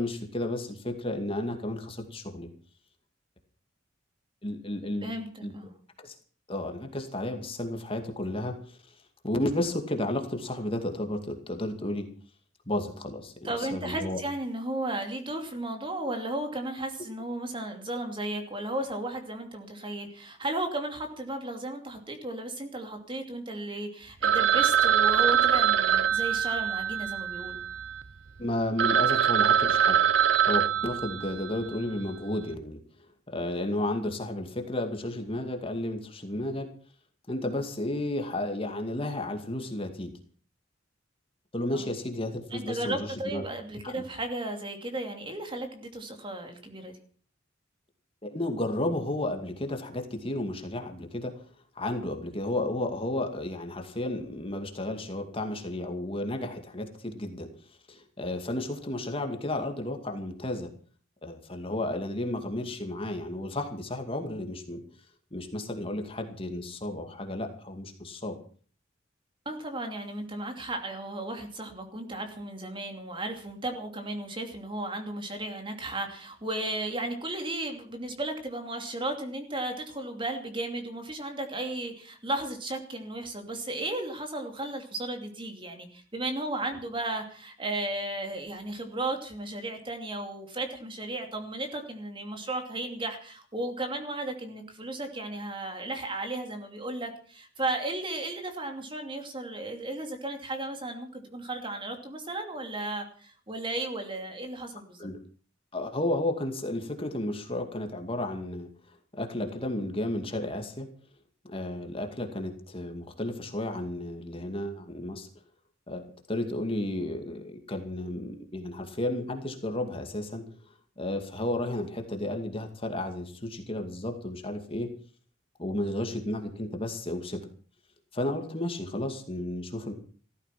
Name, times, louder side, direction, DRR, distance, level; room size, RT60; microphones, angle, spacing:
voice 1, 0.0-2.5 4.4-5.1 5.4-5.5 6.0-6.2 6.5-8.8 9.2-12.1 12.7-14.2 28.4-30.0 30.4-32.8 33.3-36.7 37.3-40.1 41.5-43.4 43.8-44.0 48.3-51.4 51.8-57.5 57.9-60.7 61.2-64.8 65.3-68.4 105.0-105.2 105.7-110.9 111.5-115.3 115.9-120.4 121.0-124.9 125.6-127.4 128.1-129.9, left 1 dB, 30° left, 5 dB, 2.3 m, -32 dB
voice 2, 5.0-5.7 13.4-27.6 41.7-41.9 42.5-47.0 69.4-105.1, right 2 dB, 25° right, 5 dB, 2.8 m, -35 dB
Telephone, 24.2-28.0 28.5-28.6 28.8-31.7, right 9 dB, 65° right, 0.7 m, -24 dB
15.5 x 13.5 x 6.0 m, 0.44 s
head